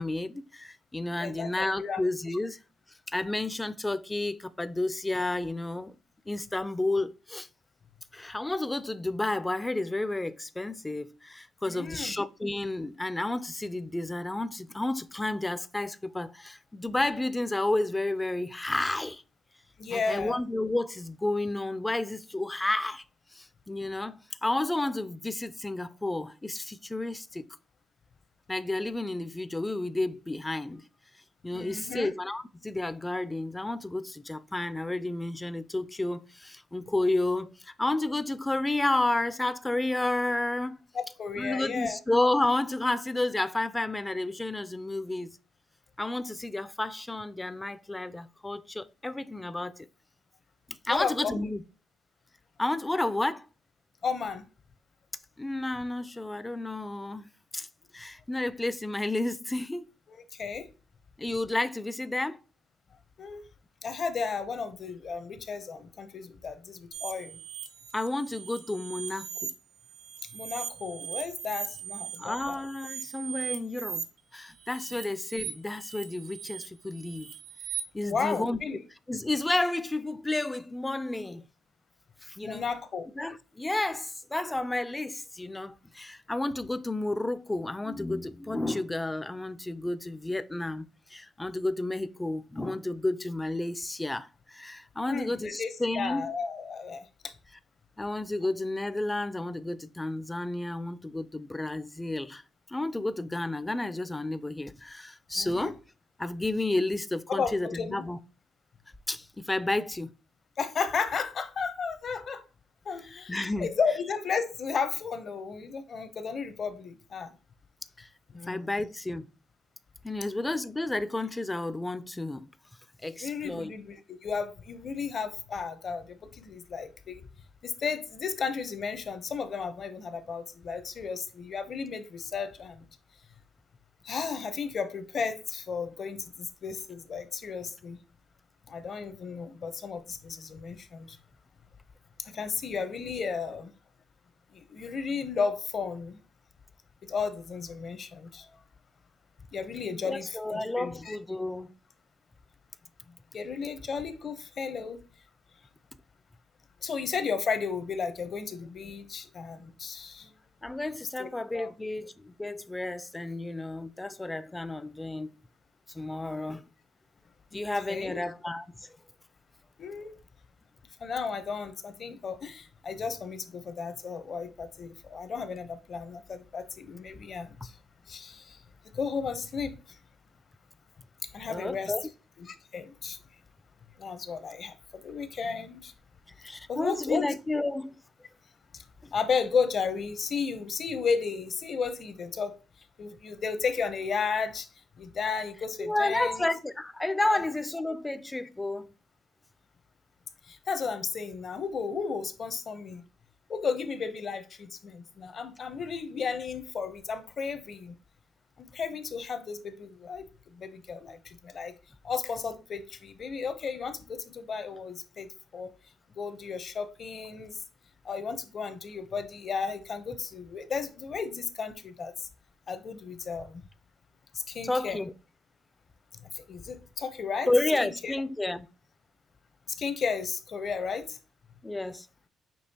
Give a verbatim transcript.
made, you know, and the Nile cruises. I mentioned Turkey, Cappadocia, you know, Istanbul. I want to go to Dubai, but I heard it's very, very expensive because of the shopping, and I want to see the desert. I want to, I want to climb their skyscraper. Dubai buildings are always very, very high. Like I Yeah. wonder what is going on. Why is it so high? You know. I also want to visit Singapore. It's futuristic. Like they're living in the future. We will they behind. You know, it's safe. And I want to see their gardens. I want to go to Japan. I already mentioned it, Tokyo, Onkoyo. I want to go to Korea, South Korea. I South want Korea. to go to Yeah. Seoul. I want to go and see those their fine fine men that they be showing us in movies. I want to see their fashion, their nightlife, their culture, everything about it. I What want to of go Oman? to I want what of what? Oman. No, I'm not sure. I don't know. Not a place in my list. Okay. You would like to visit them? I heard they are one of the um, richest um, countries with that this with oil. I want to go to Monaco. Monaco. Where's that? Not heard about that. Ah, somewhere in Europe. That's where they say that's where the richest people live. Is the Wow, home really? is, is where rich people play with money. You know. Monaco. That's yes, that's on my list, you know. I want to go to Morocco. I want to go to Portugal. I want to go to Vietnam. I want to go to Mexico. I want to go to Malaysia. I want to go Hmm, to Malaysia. Spain. Uh, I want to go to Netherlands. I want to go to Tanzania. I want to go to Brazil. I want to go to Ghana. Ghana is just our neighbor here. mm-hmm. So I've given you a list of How countries about that I Cotonou? have on. If I bite you, It's a, it's a place to have fun, though. You don't, um, Cotonou Republic. Ah. if I Mm. bite you. Anyways, but those those are the countries I would want to Really, explore. really, really. You have you really have ah God, your bucket list like the, the states, these countries you mentioned, some of them I've not even heard about it. Like seriously, you have really made research and I think you are prepared for going to these places. Like seriously. I don't even know about some of these places you mentioned. I can see you are really uh, you, you really love fun with all the things you mentioned. You're really a jolly Yes, so good I love fellow. food though. You're really a jolly good fellow. So you said your Friday will be like you're going to the beach and I'm going to stay Tapa Bay calm. Beach, get rest, and you know, that's what I plan on doing tomorrow. Do you have any Okay. other plans? For now, I don't. I think uh, I just for me to go for that uh, white party. For, I don't have any other plan after the party. Maybe and I go home and sleep and have a Okay. rest weekend. That's what I have for the weekend. I But want what to be what like you. I bet go Jerry. See you see you where they see what he they talk. You, you they'll take you on a yacht, you die, you go to a Well, that's like joint. I, that one is a solo pay trip, oh. That's what I'm saying now. Who go who will sponsor me? Who go give me baby life treatment now? I'm I'm really yearning for it. I'm craving. I'm craving to have this baby like baby girl life treatment. Like all sponsored paid tree. Baby, okay, you want to go to Dubai or it's paid for, go do your shoppings, or you want to go and do your body, yeah, you can go to there's the way is this country that's are good with um skincare. Turkey, I think is it Turkey, right? Korea, Skincare. skincare. Skincare is Korea, right? Yes.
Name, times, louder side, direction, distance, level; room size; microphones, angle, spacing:
voice 1, 0.0-2.6 3.1-6.0 6.3-7.5 8.1-19.2 19.9-23.0 23.3-27.6 28.5-30.9 31.4-40.8 41.4-45.3 46.0-49.9 50.7-51.6 52.6-53.5 55.4-57.3 57.5-57.7 57.9-59.9 61.2-62.4 67.9-69.5 72.2-74.0 74.3-77.3 77.9-78.6 79.1-81.4 82.2-82.6 83.2-96.3 98.0-102.4 102.7-105.8 106.2-108.2 109.1-110.1 113.3-113.7 118.0-118.1 118.5-119.3 120.0-122.5 123.0-123.7 150.0-151.7 160.6-165.3 165.9-166.7 167.5-168.9 181.5-182.1 186.4-187.9 189.0-189.1 195.8-198.9 224.6-225.1 227.5-228.7 231.6-232.1, left 2 dB, 15° left, 0.4 m, -31 dB
voice 2, 1.2-2.0 11.6-12.2 19.8-20.4 31.5-32.1 41.2-42.0 50.9-51.5 54.0-54.4 60.1-60.7 63.2-63.4 63.8-67.4 70.3-72.6 74.9-75.1 78.0-78.8 82.4-83.1 95.1-97.3 105.3-105.7 107.3-108.0 110.6-112.4 112.8-113.3 113.6-117.3 118.3-118.7 123.2-127.2 127.6-132.9 134.0-138.0 138.7-141.2 142.2-143.7 144.5-146.2 147.0-148.6 149.5-151.2 153.3-155.0 156.8-160.3 161.2-161.7 167.5-167.6 167.9-168.2 169.8-170.1 171.0-177.8 178.1-178.6 178.9-180.0 181.2-181.9 182.4-183.2 184.0-185.9 186.7-187.3 188.7-188.8 189.1-192.5 193.0-194.7 195.0-196.5 197.2-197.4 200.4-203.0 203.5-208.0 208.6-211.7 212.0-215.7 216.1-217.6 218.0-222.3 222.7-223.6 224.3-225.0 226.2-227.5 227.8-228.1 229.7-231.2, left 5 dB, 50° left, 0.7 m, -34 dB
sound 1, 66.9-69.5 69.8-74.0 74.6-77.8, right 8 dB, 85° right, 0.7 m, -39 dB
6.2 x 2.8 x 2.8 m
cardioid pair, 90°, 0 cm